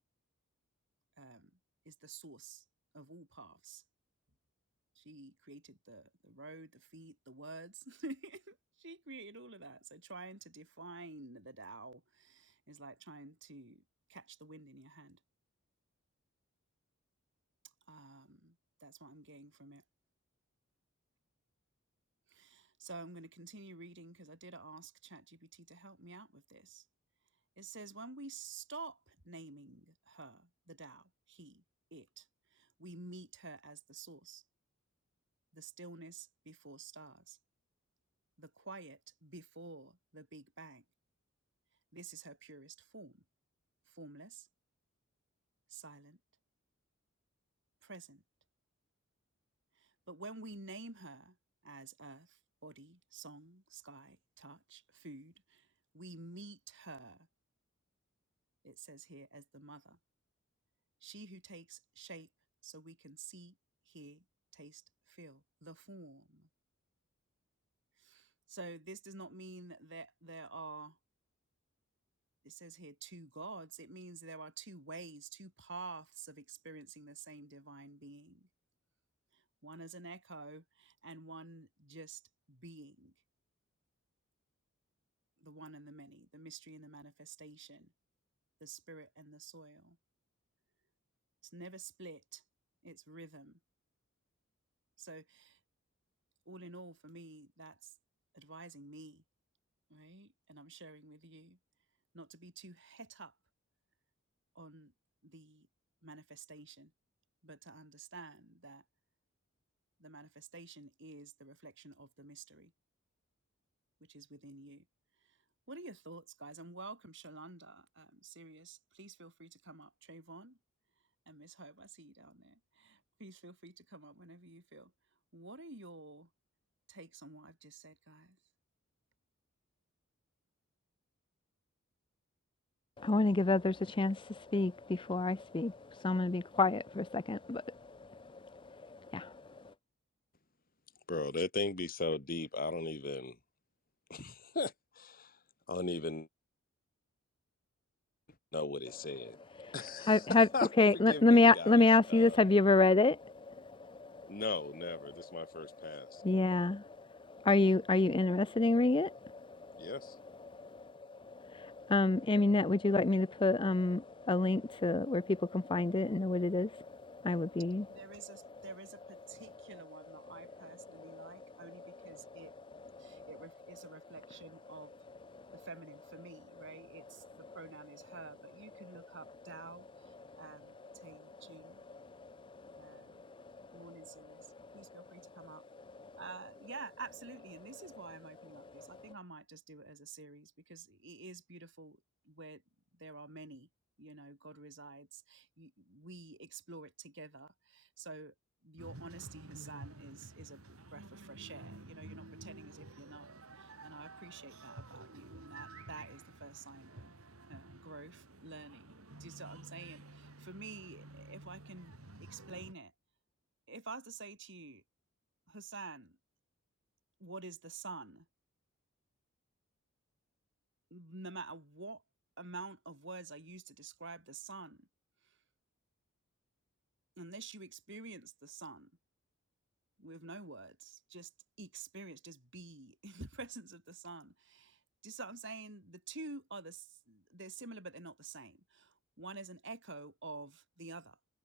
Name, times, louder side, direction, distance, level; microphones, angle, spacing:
voice 1, 1.2-1.5 1.9-2.6 2.9-3.8 5.0-13.8 14.1-15.2 17.9-18.6 18.8-19.8 22.3-26.8 27.6-31.6 31.9-32.3 32.5-34.4 35.5-37.4 38.4-40.8 41.9-43.2 43.9-44.5 45.7-46.2 47.8-48.2 49.8-51.4 51.6-55.7 55.9-57.3 58.6-60.0 61.0-62.3 62.6-63.5 63.9-64.2 64.5-66.5 68.0-71.0 72.4-78.5 79.3-82.2 82.5-83.1 85.4-87.9 88.6-90.0 91.5-92.4 92.8-93.6 95.0-95.6 96.5-97.9 98.3-99.2 99.9-101.6 102.1-103.3 104.6-104.9 105.2-105.7 106.0-106.9 107.4-108.8 110.0-112.7 114.0-114.8 115.7-120.6 121.3-124.9 125.3-126.3 126.9-128.4 167.9-172.5 173.0-174.9 175.5-181.8 182.8-183.2 183.7-184.5 184.7-185.6 186.2-192.0 192.2-192.6 192.9-193.7 194.0-198.3 198.6-207.1 207.5-211.9 212.2-212.9 213.7-214.8 215.5-216.2 217.2-218.3 220.9-222.0 222.4-224.9 227.2-228.9 230.0-231.3 231.6-241.2, right 3 dB, 55° right, 7.3 m, -50 dB
voice 2, 133.0-139.7 149.6-150.5 150.8-154.4 155.1-155.3 155.6-167.9 168.3-168.6 169.7-169.8 170.9-171.3 171.6-173.3 175.3-175.7 177.4-177.5 180.2-180.4 180.8-184.1 184.5-185.0 186.0-186.2 188.6-189.1, left 3 dB, 25° left, 0.5 m, -30 dB
voice 3, 141.1-143.4 144.1-145.3 145.7-146.3 148.5-149.4 149.7-150.1 150.5-150.7 150.9-151.8 152.1-152.4 154.3-156.2 159.8-160.1, left 3 dB, 40° left, 2.5 m, -37 dB
sound 1, 198.8-212.7, right 2 dB, 80° right, 2.4 m, -52 dB
head